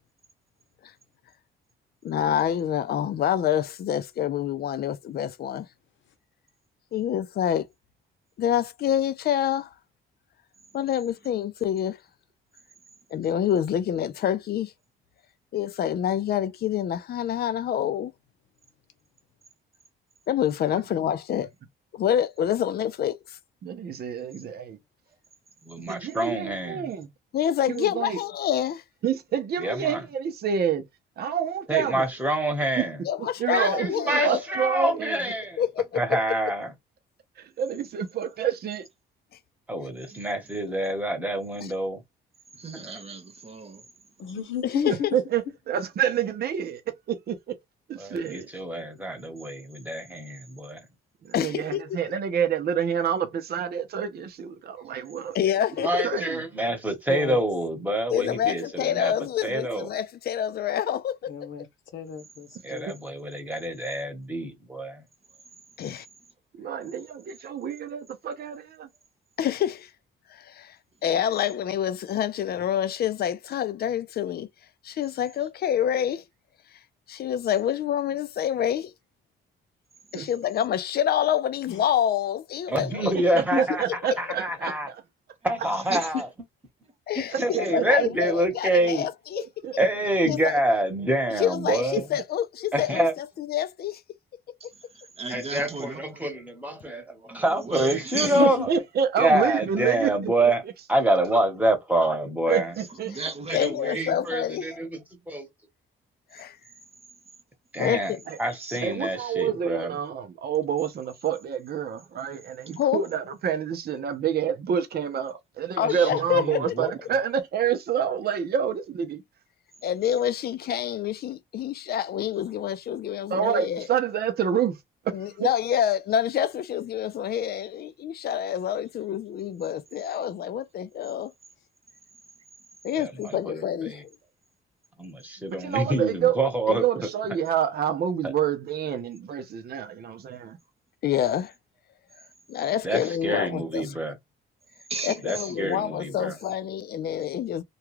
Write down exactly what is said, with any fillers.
Nah, I even oh, but I love that Scary Movie one. That was the best one. He was like, "Did I scare you, child? Well, let me sing to you." And then when he was licking that turkey, he was like, "Now you gotta get in the honey honey hole." That movie fun. I'm finna watch that. What? What is on Netflix? He said, he said, "Hey, with my strong hand." He was like, "Get my hand." He said, "Give yeah, me your hand." He said, "I don't want that. Take my strong hand." My strong, my strong hand. That nigga said, "Fuck that shit." I would have snatched his ass out that window. I'd rather fall. That's what that nigga did. Well, get your ass out the way with that hand, boy. That nigga had, his hand, that nigga had that little hand all up inside that turkey. That shit was like, what? Yeah. Right there. Mashed potatoes, but what he did to mashed potatoes. Mashed potatoes around. Yeah, mashed potatoes. Yeah, that boy, where they got his ass beat, boy. Man, then you get your weird ass the fuck out of here. Hey, I like when he was hunching in the room. She was like, "Talk dirty to me." She was like, "Okay, Ray." She was like, "What you want me to say, Ray?" And she was like, "I'm gonna shit all over these walls." He was like, hey, that shit okay. Hey, god damn. She was like, boy. she said, "Ooh," she said, "Ooh, that's too nasty." At that point, I'm putting it in my path. I'm putting shit on. God damn, boy. I gotta watch that part, boy. That way, so president it was supposed to. Damn, I seen hey, that shit, bro. Um, old boy was gonna fuck that girl, right? And then he pulled out her panties and shit, and that big ass bush came out. And then he grabbed a lawnmower and started cutting the hair. So I was like, "Yo, this nigga." And then when she came, and she he shot when he was giving, she was giving him some oh, head. He shot his ass to the roof. No, yeah, no, that's when she was giving him some head. He, he shot her ass all the way to the roof when he busted. I was like, "What the hell?" It is too fucking funny. I'm a shit but on you know, these it go, balls. It go to show you how, how movies were then and versus now. You know what I'm saying? Yeah. No, that's, that's scary movie, bro. That's, that's scary movie, was so bro. funny, and then it just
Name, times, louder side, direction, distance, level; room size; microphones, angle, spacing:
voice 1, 2.0-5.7 6.9-7.7 8.4-9.8 10.7-12.0 13.1-14.7 15.5-18.1 20.3-21.5 21.9-23.4 27.3-28.8 33.0-34.4 35.6-36.4 39.3-39.4 41.6-41.7 44.6-45.2 51.3-52.1 55.3-56.2 58.1-61.5 65.8-66.1 69.4-69.9 70.3-74.5 74.8-76.3 76.7-78.9 80.1-83.1 87.1-89.5 90.3-90.6 91.4-94.0 103.1-103.2 103.5-104.8 106.3-106.6 107.8-108.2 112.8-113.0 115.8-116.7 119.8-123.9 125.1-131.3 132.8-134.1 141.0-141.5 142.5-144.0 145.0-147.6, left 10 dB, 55° left, 0.4 m, -27 dB
voice 2, 23.6-24.8 25.9-27.1 27.8-28.2 29.0-30.8 31.2-32.1 32.8-32.9 33.2-35.3 37.4-38.9 45.1-46.8 47.1-47.6 47.9-48.5 51.2-55.4 56.0-56.4 62.9-63.0 66.5-68.9 80.1-80.3 83.1-85.0 87.3-88.3 89.4-89.7 98.4-100.7 102.5-103.1 108.3-108.4 108.8-119.2 123.3-124.8 125.0-125.5 135.6-136.4 136.7-140.6, right 8 dB, 50° right, 0.6 m, -28 dB
voice 3, 25.7-26.9 29.6-30.0 31.7-33.0 33.5-35.6 36.0-36.7 39.7-42.0 42.7-42.9 48.0-50.8 55.8-59.1 59.4-59.9 62.6-65.0 82.7-83.8 84.2-84.9 85.4-86.3 87.4-89.0 89.8-92.0 92.7-93.1 95.3-98.7 99.2-100.6 100.9-102.7 103.2-104.9 105.3-105.5 107.7-108.1 108.4-109.9 115.8-116.9 133.0-133.1 133.5-133.6 133.9-134.0 135.0-136.8 142.8-144.1 145.2-146.3, right 1 dB, 10° right, 1.1 m, -27 dB
voice 4, 40.1-40.7 42.5-43.8 49.2-49.3 83.3-83.4 85.6-86.1 86.8-86.9 87.3-87.7 94.9-96.3 97.2-98.5 103.0-104.4 108.6-108.8 144.9-145.4, right 4 dB, 30° right, 0.9 m, -36 dB
voice 5, 44.2-45.1 57.1-57.4 61.3-61.7 61.9-62.9 81.7-81.8 83.5-83.6 86.1-86.2 90.2-90.3 98.2-98.5, left 7 dB, 75° left, 0.8 m, -30 dB
2.3 x 2.3 x 3.0 m
cardioid pair, 90°, 20 cm